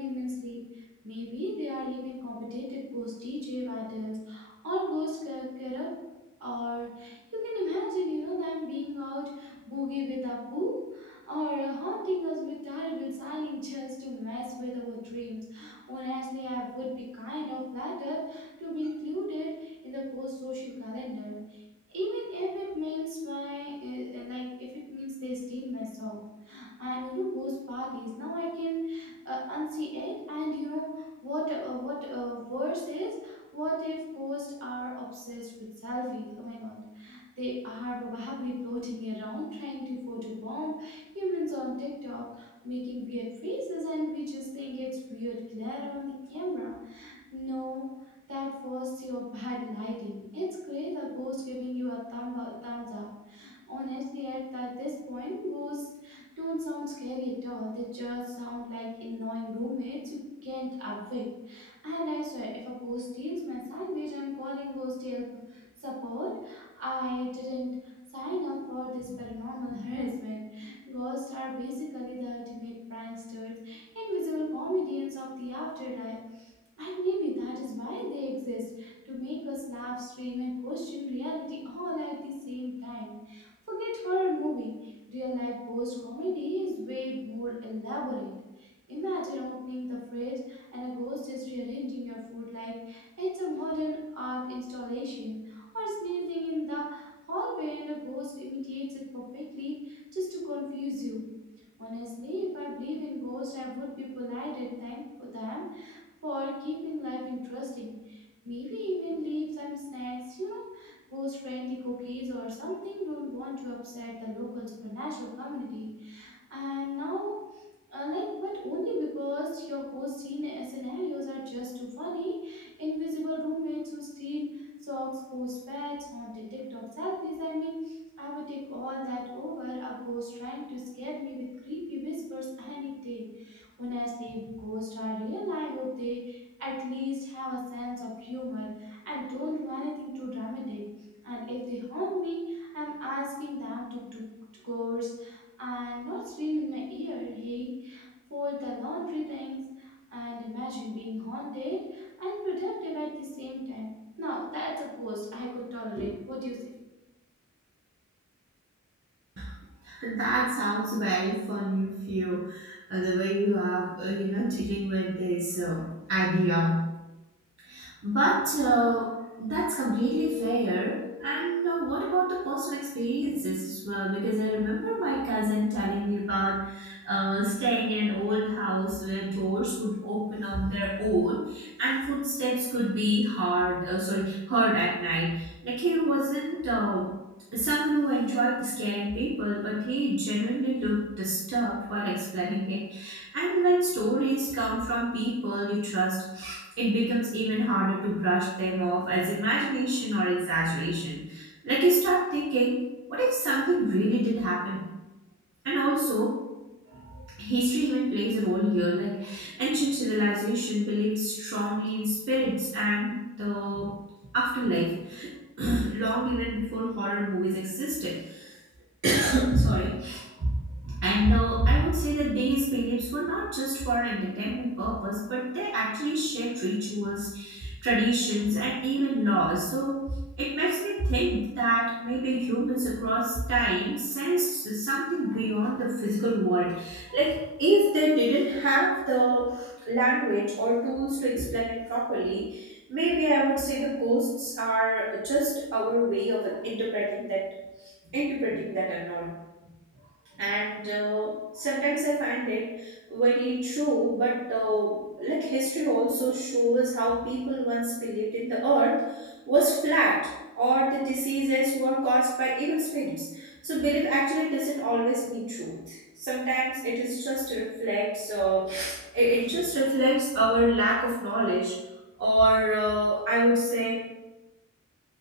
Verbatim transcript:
immensely. Maybe they are living competitive post D J battles or ghost ca- karaoke. Or you can imagine, you know, them being out boogie with Apu or uh, haunting us with terrible signing just to mess with our dreams. Honestly, I would be kind of flattered to be included in the post social calendar, even if it means my uh, uh, like if it means they steal my socks and you know ghost parties. Now I can uh, unsee it. And you know what uh, what uh, worse is, what if ghosts are obsessed with selfies? Oh my god, they are probably floating around trying to photobomb humans on TikTok, making weird faces, and we just think it's weird glare on the camera. No, that was your bad lighting. It's great a ghost giving you a thumb thumbs up. Honestly, at that, this point, ghosts don't sound scary at all. They just sound like annoying roommates you can't evict. And I swear, if a ghost steals my sandwich, I'm calling ghost help support. I didn't sign up for this paranormal harassment. Ghosts are basically the ultimate pranksters, invisible comedians of the afterlife. And maybe that is why they exist, to make us laugh, scream, and question reality all at the same time. Forget horror movie. Real life ghost comedy is way more elaborate. Imagine opening the fridge and a ghost is rearranging your food like it's a modern art installation, or sneezing in the hallway and a ghost imitates it perfectly just to confuse you. Honestly, if I believe in ghosts, I would be polite and thank them for keeping life interesting. Maybe even leave some snacks, you know, ghost friendly cookies or something. Don't want to upset the local supernatural community. And now, uh, like, but only because your ghost scene uh, scenarios are just too funny. Invisible roommates who steal socks, ghost pets, haunted TikTok selfies. I mean, I would take all that over a ghost trying to scare me with creepy whispers any day. Honestly, if ghosts are real, I hope they at least have a sense of humor and don't do anything too dramatic. And if they haunt me, I'm asking them to do chores and not scream in my ear. Hey, fold the laundry things, and imagine being haunted and productive at the same time. Now, that's a ghost I could tolerate. What do you say? That sounds very fun if you, uh, the way you have, uh, you know, teaching with this um, idea. But uh, that's completely fair. And uh, what about the personal experiences as well? Because I remember my cousin telling me about uh, staying in an old house where doors would open on their own and footsteps could be hard, uh, sorry, heard at night. Like he wasn't uh, someone who enjoyed the scaring people, but he genuinely looked disturbed while explaining it. And when stories come from people you trust, it becomes even harder to brush them off as imagination or exaggeration. Like you start thinking, what if something really did happen? And also, history even plays a role here. Like ancient civilization believed strongly in spirits and the afterlife long even before horror movies existed. Sorry. And uh, I would say that these beliefs were not just for an entertainment purpose, but they actually shaped rituals, traditions, and even laws. So it makes me think that maybe humans across time sensed something beyond the physical world. Like if they didn't have the language or tools to explain it properly, maybe I would say the ghosts are just our way of interpreting that interpreting that unknown. And uh, sometimes I find it very true. But uh, like history also shows how people once believed in the earth was flat, or the diseases were caused by evil spirits. So belief actually doesn't always mean truth. Sometimes it is just reflects uh, it, it just reflects our lack of knowledge, or uh, I would say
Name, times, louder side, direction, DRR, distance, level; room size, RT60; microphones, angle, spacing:
voice 1, 0.0-5.9 6.4-21.6 21.9-26.2 26.5-47.9 48.3-67.7 68.1-76.5 76.8-88.3 88.6-101.3 101.8-117.4 117.9-140.8 141.2-144.2 144.6-153.9 154.2-156.7, left 1 dB, 75° right, -3 dB, 0.9 m, -35 dB
voice 2, 159.8-166.8 167.6-187.1 187.5-202.8 203.1-204.8 205.6-206.4 206.9-214.0 214.3-215.3 215.6-218.6 219.0-230.0 230.4-247.5 248.1-249.3 250.4-271.8 272.2-274.0, right 1 dB, 60° right, -6 dB, 0.5 m, -27 dB
Keyboard (musical), 170.0-172.0, left 9 dB, 30° left, 0.5 m, -40 dB
3.1 x 2.5 x 2.3 m, 1.0 s
head